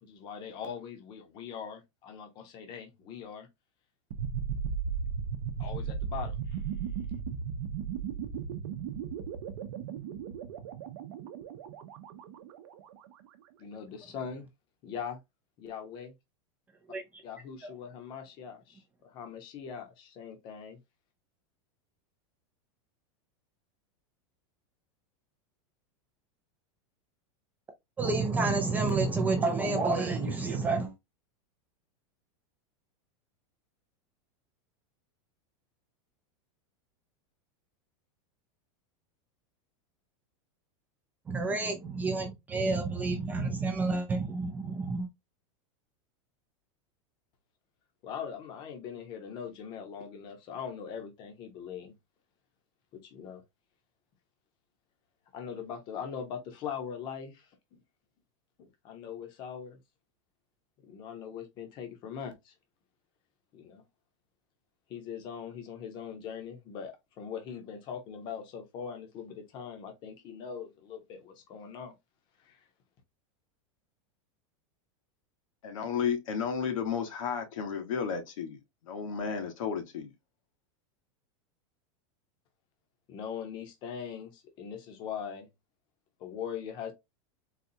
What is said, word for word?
which is why they always we we are. I'm not gonna say they. We are always at the bottom. You know the Son, Yah, Yahweh, Yahushua Hamashiach, Hamashiach, same thing. I believe kind of similar to what Jamel believes. You see a fact. Correct. You and Jamel believe kind of similar. Well, I'm, I ain't been in here to know Jamel long enough, so I don't know everything he believes. But you know, I know about the I know about the flower of life. I know what's ours. You know, I know what's been taken from us. You know, he's his own. He's on his own journey. But from what he's been talking about so far in this little bit of time, I think he knows a little bit what's going on. And only and only the Most High can reveal that to you. No man has told it to you. Knowing these things, and this is why a warrior has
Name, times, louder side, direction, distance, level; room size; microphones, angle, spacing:
voice 1, 0.0-3.5 5.6-6.6 13.6-14.5 14.8-15.2 15.6-16.1 17.2-20.8 48.0-51.9 52.9-53.4 55.3-57.5 58.6-59.8 60.8-62.5 63.5-63.8 64.9-71.9 72.4-72.7 83.1-85.5 86.2-86.9, left 7 dB, 30° left, 0.8 m, -41 dB
sound 1, 4.1-13.0, right 7 dB, 55° right, 0.7 m, -36 dB
voice 2, 28.0-30.9 41.3-45.1, right 3 dB, 10° right, 0.3 m, -29 dB
voice 3, 75.6-80.1, left 7 dB, 85° left, 1.3 m, -33 dB
4.0 x 2.3 x 2.6 m
supercardioid pair, 170°, 17 cm